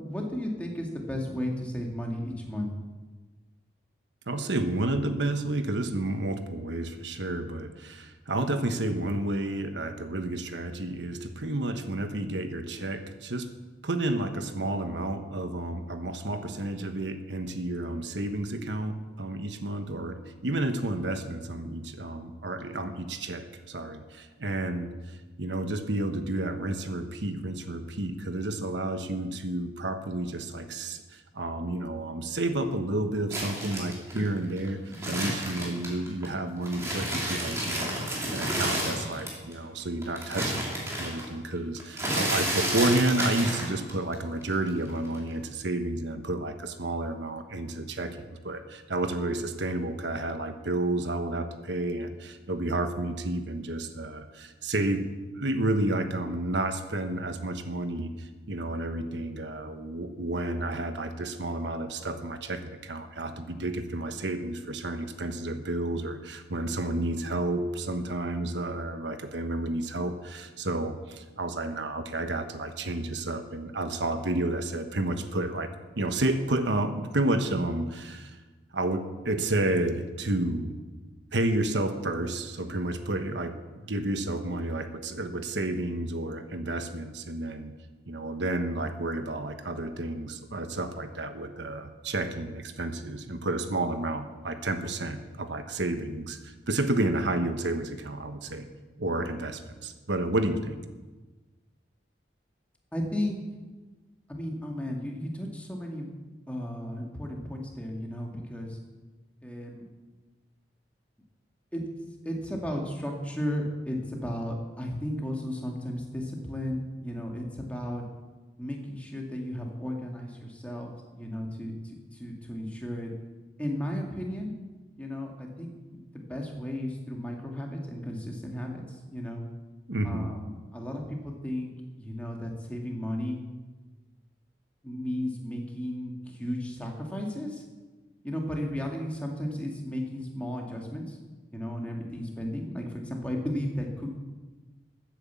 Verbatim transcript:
What do you think is the best way to save money each month? I would say one of the best way, because there's multiple ways for sure, but I would definitely say one way, like a really good strategy, is to pretty much whenever you get your check, just put in like a small amount of um, a mo- small percentage of it into your um, savings account um, each month, or even into investments on each um, or on each check. Sorry, and you know just be able to do that rinse and repeat, rinse and repeat, because it just allows you to properly just like s- um, you know um, save up a little bit of something like here and there. At least you know you, you have money put into like, you know, an account that's like you know so you're not touching anything. Because like beforehand, I used to just put like a majority of my money into savings and put like a smaller amount into checkings, but that wasn't really sustainable because I had like bills I would have to pay, and it'll be hard for me to even just uh, save, really like um not spend as much money, you know, and everything uh, w- when I had like this small amount of stuff in my checking account. I have to be digging through my savings for certain expenses or bills, or when someone needs help sometimes, uh, like a family member needs help. So I was like, nah, okay, I got to like change this up. And I saw a video that said pretty much put like, you know, say put um pretty much um I would it said to pay yourself first. So pretty much put like give yourself money like with with savings or investments, and then you know then like worry about like other things, uh, stuff like that with uh, checking expenses, and put a small amount like ten percent of like savings, specifically in a high yield savings account, I would say, or investments. But uh, what do you think? I think, I mean, oh man, you, you touched so many uh, important points there, you know, because um, it's it's about structure. It's about, I think, also sometimes discipline. You know, it's about making sure that you have organized yourself, you know, to to to to ensure it. In my opinion, you know, I think the best way is through micro habits and consistent habits. You know, Hmm. um, a lot of people think, you know, that saving money means making huge sacrifices, you know, but in reality, sometimes it's making small adjustments, you know, on everything spending. Like, for example, I believe that cook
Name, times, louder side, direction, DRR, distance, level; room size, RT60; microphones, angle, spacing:
voice 1, 0.0-2.7 102.9-103.4 104.3-106.1 106.5-108.8 109.4-109.8 111.7-111.8 112.3-118.0 118.6-123.1 123.6-124.5 125.0-129.4 130.0-131.7 132.0-133.4 134.8-137.6 138.2-141.2 141.5-144.1, equal, 10° left, 0 dB, 2.0 m, -34 dB
voice 2, 4.3-13.5 13.8-20.2 20.4-55.0 55.3-75.7 76.0-78.4 78.7-80.7 81.3-83.6 83.9-87.7 88.1-98.7 99.0-100.8 129.9-130.3, right 2 dB, 80° right, 8 dB, 1.1 m, -31 dB
sound 1, 33.3-36.3 36.6-39.5 39.8-44.1 44.4-45.3, right 1 dB, 15° right, 3.2 m, -31 dB
14.5 x 9.1 x 7.0 m, 1.3 s
head